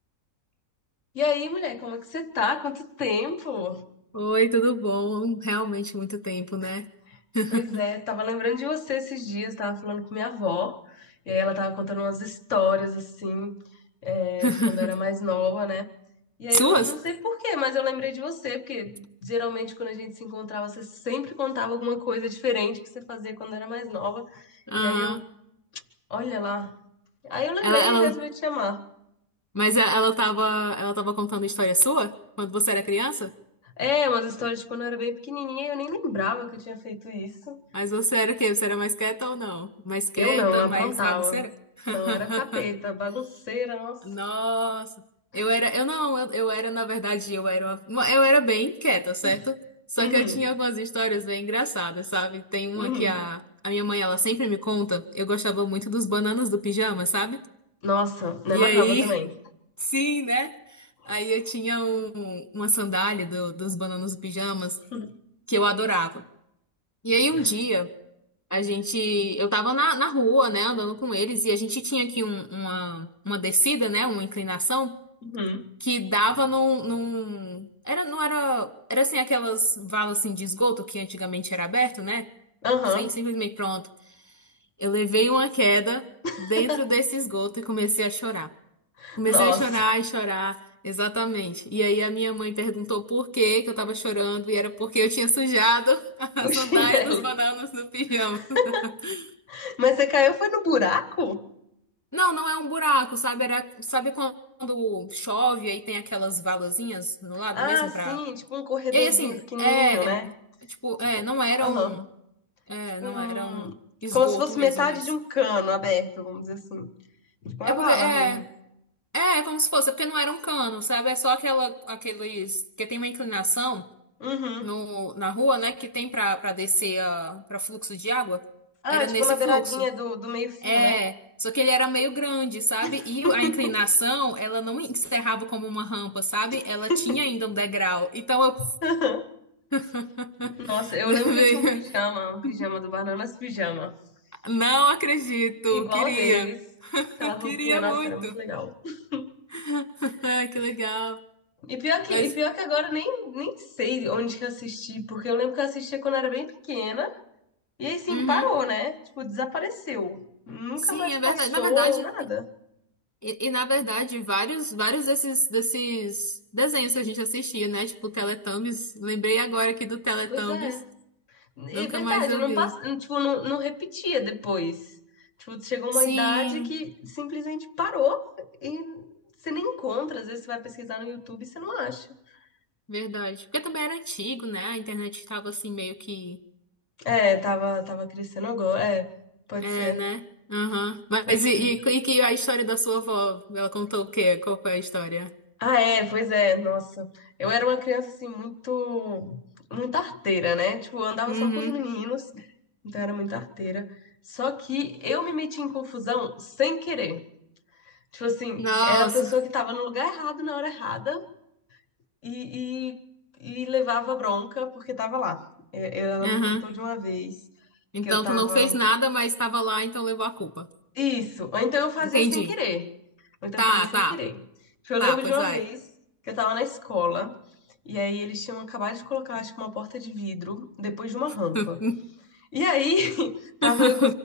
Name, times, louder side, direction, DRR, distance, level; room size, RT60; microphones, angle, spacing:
voice 1, 1.1-3.8 6.6-6.8 7.5-13.5 14.0-15.9 16.4-24.5 24.7-25.2 26.1-26.7 27.2-28.8 33.8-37.6 40.2-41.4 41.9-44.0 45.3-45.5 49.2-49.3 50.0-50.4 52.8-53.1 57.8-59.3 61.1-61.2 64.9-65.1 67.4-67.5 75.2-75.6 82.6-83.1 86.2-86.8 89.0-89.9 96.4-97.2 98.1-98.9 99.5-101.4 107.5-110.3 111.6-111.9 113.0-113.7 114.1-116.9 117.4-118.4 124.2-124.7 128.8-131.0 132.8-133.7 136.9-137.2 138.8-139.3 140.6-141.7 141.9-143.9 145.7-146.6 147.2-149.3 151.6-157.2 157.8-162.5 170.3-170.8 171.6-174.8 175.5-179.1 179.4-182.1 187.0-189.1 189.5-190.0 191.5-191.7 195.6-199.4 199.7-202.5 202.8-203.9 204.3-207.2 208.1-211.2 212.2-213.0 213.4-215.4 215.7-217.3 218.0-218.7 220.9-222.9 223.4-224.4 224.8-225.8 226.3-227.3 227.8-231.8 232.5-234.1, left 5 dB, 55° left, 10 dB, 1.5 m, -28 dB
voice 2, 4.1-6.9 7.3-7.8 14.4-14.9 16.5-16.9 24.7-25.2 27.6-28.1 29.5-33.3 37.7-41.5 41.8-42.6 44.0-44.9 45.3-49.6 49.9-57.4 58.5-59.1 59.8-64.8 65.5-66.2 67.0-67.9 68.5-74.9 75.8-82.3 82.9-83.8 84.8-86.0 86.4-88.5 89.2-98.4 99.0-99.2 102.1-104.3 104.6-108.2 108.9-110.2 110.8-112.1 112.7-113.7 114.0-115.0 117.6-118.4 119.1-123.8 124.6-128.4 128.9-129.7 130.6-131.1 131.4-138.6 139.7-141.9 142.4-142.5 144.4-146.5 146.8-148.3 149.5-151.2 152.1-152.3 158.1-158.5 160.9-162.0 163.2-170.7 171.7-172.7 176.1-176.7 182.9-186.4 189.6-190.2 190.5-195.3 201.3-201.8 208.6-209.3 216.2-216.6 217.9-220.7 222.1-222.5 223.6-224.2 225.0-225.6 231.5-232.0 233.6-234.1, right 1 dB, 20° left, 10 dB, 0.5 m, -25 dB
26.0 x 17.0 x 7.1 m, 0.82 s
omnidirectional pair, 1.6 m